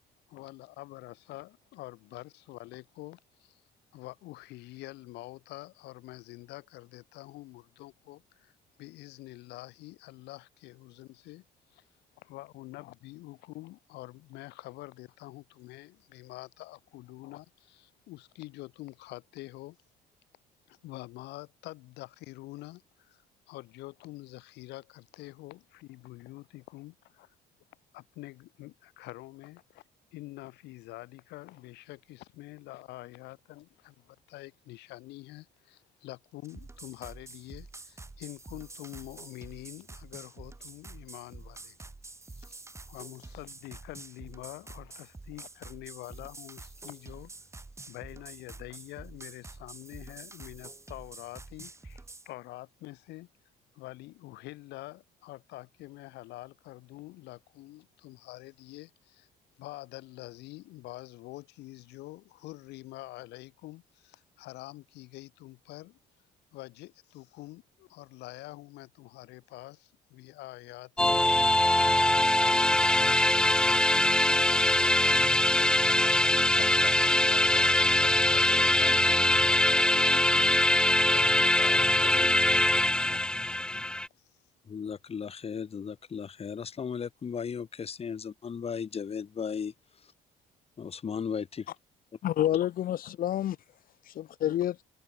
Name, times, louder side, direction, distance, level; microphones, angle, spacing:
voice 1, 0.3-3.6 3.9-11.4 11.7-11.8 12.2-19.8 20.7-23.2 23.5-27.3 27.9-29.8 30.1-41.8 42.3-47.3 47.9-53.3 53.7-59.3 59.6-66.0 66.5-83.9 84.2-84.3, left 19 dB, 85° left, 4.8 m, -46 dB
sound 1, 36.4-52.3, right 3 dB, 15° right, 7.8 m, -47 dB
sound 2, 71.0-84.1, left 1 dB, 5° left, 0.7 m, -23 dB
voice 2, 84.7-89.7 90.8-91.5, left 6 dB, 35° left, 3.1 m, -36 dB
voice 3, 92.2-93.6 94.2-94.8, left 12 dB, 55° left, 0.9 m, -28 dB
cardioid pair, 110°, 17 cm